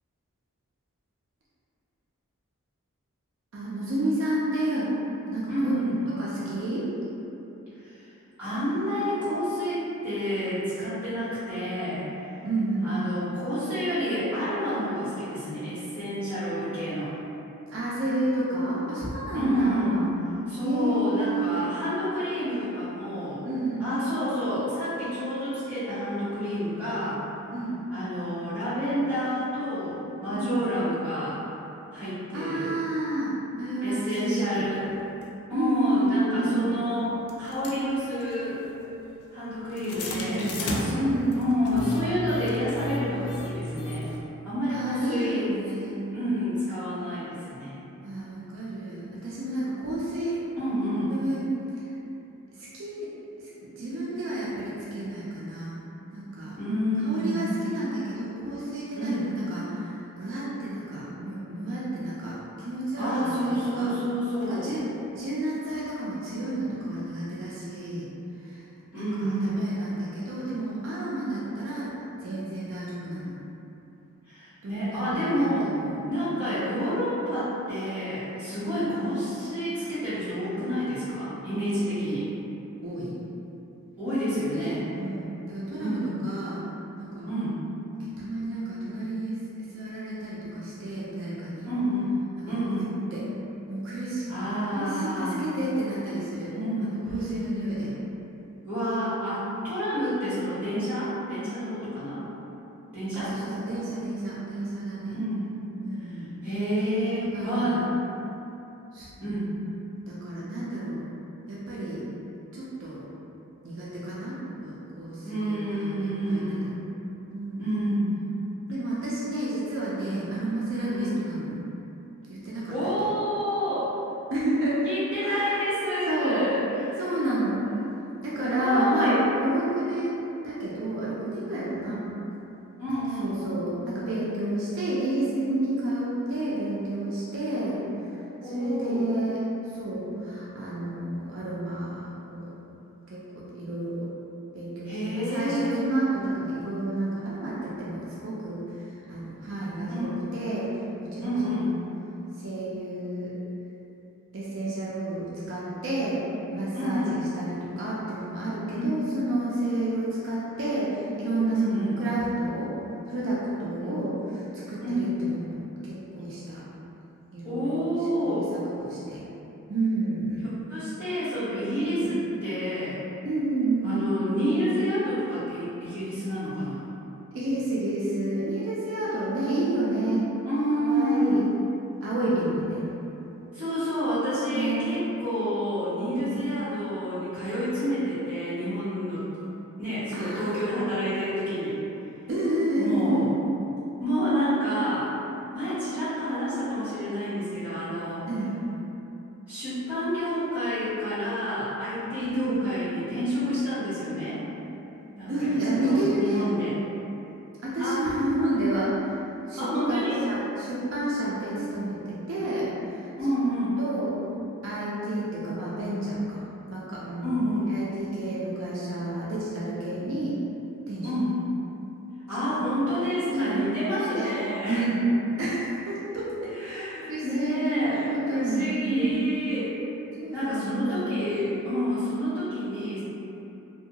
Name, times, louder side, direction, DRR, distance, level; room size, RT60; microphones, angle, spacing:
voice 1, 3.5-4.9 5.3-5.7 6.2-6.9 12.4-13.0 17.7-20.1 20.6-21.7 23.4-23.9 27.5-27.8 30.3-30.6 32.3-34.7 35.5-36.8 40.1-41.4 44.7-46.0 48.0-50.4 51.0-51.5 52.6-53.1 53.4-55.8 56.1-56.5 57.0-64.0 64.5-64.8 65.2-68.1 68.4-68.6 69.0-71.9 72.2-73.3 74.6-76.0 76.4-76.5 78.6-78.8 82.0-82.2 82.8-83.1 84.3-86.6 87.0-87.3 88.2-89.4 89.7-91.7 92.4-92.8 93.1-93.2 93.7-94.2 94.7-96.5 96.8-97.9 99.4-99.5 103.1-105.2 105.8-106.3 107.3-107.8 108.9-109.6 110.1-111.1 111.5-112.0 112.5-113.0 113.6-116.7 117.3-117.8 118.7-121.5 122.3-122.7 124.3-124.8 125.2-125.6 126.1-126.4 127.0-127.6 128.2-132.0 133.2-137.8 138.1-139.4 139.7-142.5 143.1-144.1 144.5-150.7 151.1-151.7 152.4-153.3 154.3-156.2 156.5-162.7 163.1-165.6 165.8-166.6 167.3-167.9 168.3-168.4 168.8-169.2 169.7-170.4 171.8-172.1 173.2-174.0 177.3-180.3 180.8-181.4 182.0-182.9 184.5-184.8 186.2-186.4 190.1-190.6 192.3-193.3 198.3-198.6 202.2-202.6 205.3-206.5 207.6-213.1 213.8-214.1 214.6-216.4 216.7-217.4 217.7-220.4 220.9-221.1 222.5-222.6 223.3-224.3 224.7-225.1 225.4-229.3 230.2-230.3 230.7-231.2, right 1 dB, 60° right, -8 dB, 0.4 m, -30 dB
voice 2, 5.5-5.9 7.8-8.0 8.4-12.3 12.8-17.1 19.3-20.0 20.5-23.4 23.8-27.2 27.9-31.4 31.9-32.7 33.8-34.8 35.5-38.6 39.3-41.0 41.4-44.1 44.4-45.5 46.1-47.8 50.6-51.1 56.6-57.5 58.9-59.2 63.0-64.7 68.9-69.6 71.2-71.3 74.3-75.7 76.1-82.3 84.0-84.9 85.8-86.1 87.2-87.6 91.6-92.1 92.4-92.9 94.3-95.4 96.5-97.0 98.6-102.2 102.9-103.3 105.1-105.4 106.4-107.8 109.2-109.5 115.2-116.7 117.6-118.2 120.7-121.2 122.7-123.9 124.8-127.0 128.4-129.2 132.8-133.4 138.4-139.0 144.8-145.8 149.9-150.2 151.2-151.7 156.7-157.2 158.7-159.0 161.5-162.0 163.8-163.9 164.8-165.0 167.4-168.5 170.7-173.0 173.8-176.9 180.5-181.4 183.5-189.2 189.8-191.8 192.8-193.3 194.0-195.1 195.5-198.3 199.5-204.4 205.1-206.7 207.8-208.0 209.6-210.2 213.2-213.8 217.2-217.7 221.0-221.3 222.3-224.8 226.5-229.7 230.3-233.0, equal, 5° right, -15 dB, 1.0 m, -29 dB
sound 1, 35.2-35.3 36.2-36.3 37.3-44.2, left 1 dB, 85° left, 0.4 m, -34 dB
2.6 x 2.2 x 2.8 m, 2.9 s
head